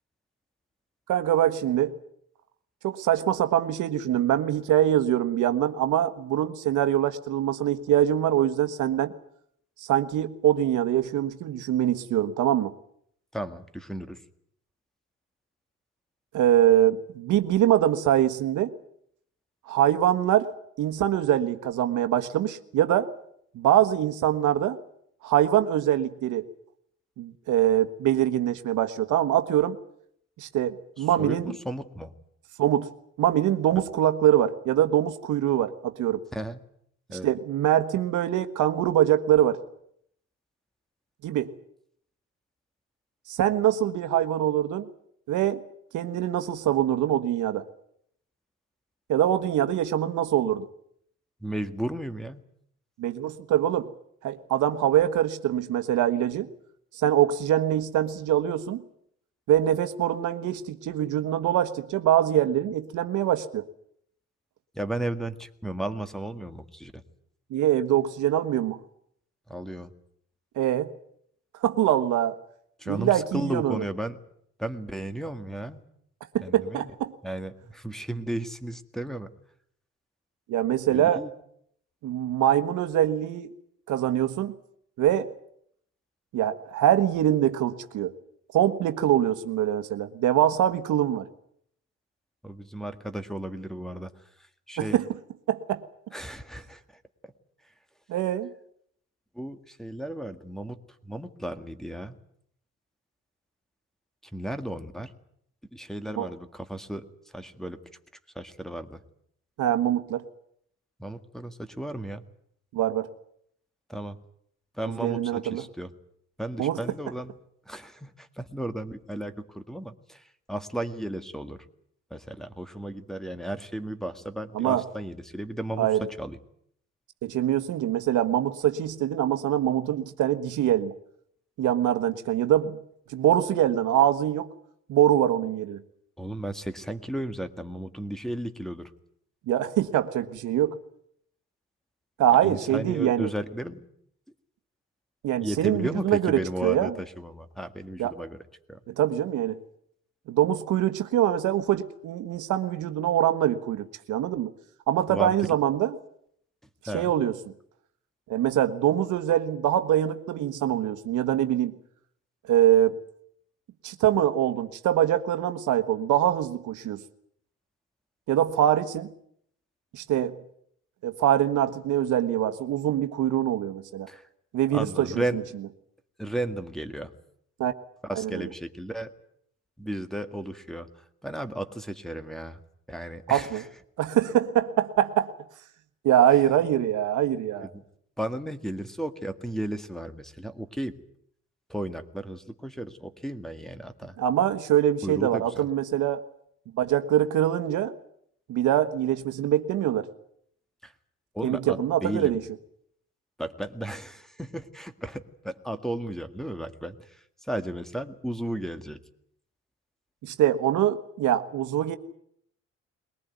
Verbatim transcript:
Kanka bak şimdi. Çok saçma sapan bir şey düşündüm. Ben bir hikaye yazıyorum bir yandan ama bunun senaryolaştırılmasına ihtiyacım var. O yüzden senden sanki o dünyada yaşıyormuş gibi düşünmeni istiyorum, tamam mı? Tamam, düşünürüz. Ee, bir bilim adamı sayesinde hayvanlar insan özelliği kazanmaya başlamış ya da bazı insanlarda hayvan özellikleri e, belirginleşmeye başlıyor. Tamam mı? Atıyorum işte Soyut mu, Mami'nin somut mu? somut, Mami'nin domuz kulakları var ya da domuz kuyruğu var atıyorum. Hı hı. İşte Evet. Mert'in böyle kanguru bacakları var gibi. Sen nasıl bir hayvan olurdun ve kendini nasıl savunurdun o dünyada? Ya da o dünyada yaşamın nasıl olurdu? Mecbur muyum ya? Mecbursun tabii oğlum. He- Adam havaya karıştırmış mesela ilacı. Sen oksijenle istemsizce alıyorsun ve nefes borundan geçtikçe, vücuduna dolaştıkça bazı yerlerin etkilenmeye başlıyor. Ya ben evden çıkmıyorum. Almasam olmuyor mu oksijen? Niye evde oksijen almıyor mu? Alıyor. E Allah Allah. Canım İlla ki sıkıldı bu yiyorsun onu. konuya. Ben ben beğeniyorum ya kendimi. Yani bir şeyim değişsin istemiyorum. Ya mesela maymun özelliği kazanıyorsun ve ya her yerinde kıl çıkıyor. Komple kıl oluyorsun böyle mesela. Devasa bir kılın var. O bizim arkadaş olabilir bu arada. Şey, E bu şeyler vardı. Mamut, mamutlar mıydı ya? Kimlerdi onlar? Bir şeyler vardı. Böyle kafası, saç böyle küçük küçük saçları vardı. ha, mamutlar Mamutların saçı var mı ya? var var. Tamam. Ben mamut Üzerinden saçı hatırla. istiyorum. Ben de Mamut ben de oradan ben de oradan bir alaka kurdum ama aslan yelesi olur mesela. Hoşuma gider yani her şey mübahsa ben bir ama aslan yelesiyle bir de mamut hayır, saçı alayım. seçemiyorsun ki. Mesela mamut saçı istedin ama sana mamutun iki tane dişi geldi. Yanlardan çıkan ya da borusu geldi. Hani ağzın yok. Boru var onun yerine. Oğlum ben seksen kiloyum zaten. Mamutun dişi elli kilodur. Ya yapacak bir şey yok. Ha, Ya hayır şey insani değil ö- yani. özelliklerim Yani senin yetebiliyor mu vücuduna peki göre benim o çıkıyor ağırlığı ya. taşımama? Ha benim vücuduma Ya göre çıkıyor. e tabii canım yani. Domuz kuyruğu çıkıyor ama mesela ufacık in- insan vücuduna oranla bir kuyruk çıkıyor, anladın mı? Ama tabii aynı Vampir. zamanda şey He. oluyorsun. E, mesela domuz özelliğin daha dayanıklı bir insan oluyorsun. Ya da ne bileyim e, çita mı oldun? Çita bacaklarına mı sahip oldun? Daha hızlı koşuyorsun. Ya da faresin. İşte e, farenin artık ne özelliği varsa uzun bir kuyruğun oluyor mesela. Ve virüs Anladım. taşıyorsun Ren, içinde. random geliyor. Aynen Rastgele bir öyle. şekilde bizde oluşuyor. Ben abi atı seçerim ya. Yani At mı? Ya hayır hayır ya hayır ya. bana ne gelirse okey. Atın yelesi var mesela. Okeyim. Toynaklar hızlı koşarız. Okeyim ben yani ata. Ama şöyle bir şey de Kuyruğu da var. güzel. Atın mesela bacakları kırılınca bir daha iyileşmesini beklemiyorlar. Oğlum ben Kemik yapında at ata göre değişiyor. değilim. Bak ben ben, ben, ben at olmayacağım değil mi? Bak ben sadece mesela uzuvu gelecek. İşte onu ya uzvu ge-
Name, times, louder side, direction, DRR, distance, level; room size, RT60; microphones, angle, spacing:
voice 1, 1.1-1.9 2.8-9.1 9.8-12.7 16.3-18.7 19.7-20.5 20.8-23.1 23.5-24.8 25.2-26.5 27.2-29.8 30.4-31.5 32.6-32.9 33.2-36.2 37.2-39.6 41.2-41.5 43.3-44.9 45.3-45.6 45.9-47.7 49.1-50.7 53.0-53.9 54.2-56.5 56.9-58.8 59.5-63.6 67.5-68.8 70.6-70.9 71.6-72.4 72.9-73.8 76.3-77.1 80.5-81.2 82.0-83.5 83.9-84.6 85.0-85.3 86.3-88.1 88.5-91.3 94.8-95.0 95.5-95.8 98.1-98.5 106.2-106.3 109.6-110.2 112.7-113.1 114.9-115.6 116.6-116.8 124.5-124.8 125.8-126.0 127.2-130.9 131.6-132.8 133.1-134.5 134.9-135.8 139.5-140.8 142.2-143.3 145.2-146.9 148.0-148.1 148.9-149.6 150.3-154.5 154.9-156.0 156.9-157.3 158.3-161.8 162.5-163.0 163.8-167.0 168.3-169.1 169.9-170.4 171.0-174.1 174.5-175.2 177.6-177.7 178.2-178.5 183.3-183.6 184.0-185.3 186.0-187.7 194.2-196.2 196.7-197.9 198.5-200.1 201.4-202.4 210.2-212.0, right 11 dB, 85° right, 10 dB, 1.3 m, -23 dB
voice 2, 13.3-14.2 31.0-32.1 36.3-36.6 37.1-37.3 51.4-52.4 64.7-67.0 69.5-69.9 72.8-74.2 74.6-75.8 76.4-76.9 77.2-79.3 80.9-81.3 92.4-94.1 94.7-95.0 96.1-96.8 97.2-97.3 99.4-100.8 101.0-102.2 104.3-105.1 105.7-107.8 108.4-109.0 111.0-112.2 113.9-114.2 114.7-115.9 116.4-117.3 117.7-121.6 122.1-126.4 136.2-138.9 142.3-143.8 145.4-148.4 148.7-148.8 155.1-155.3 156.9-157.1 174.1-174.2 174.7-175.4 176.2-177.1 178.0-179.1 179.8-182.6 182.9-183.6 187.6-187.7 188.2-190.9 191.7-194.2 195.0-195.7 200.8-200.9 201.3-202.4 203.4-207.2 207.4-209.0, right 1 dB, ahead, 9 dB, 1.9 m, -34 dB
22.0 x 19.0 x 9.3 m, 0.69 s
cardioid pair, 90°, 30 cm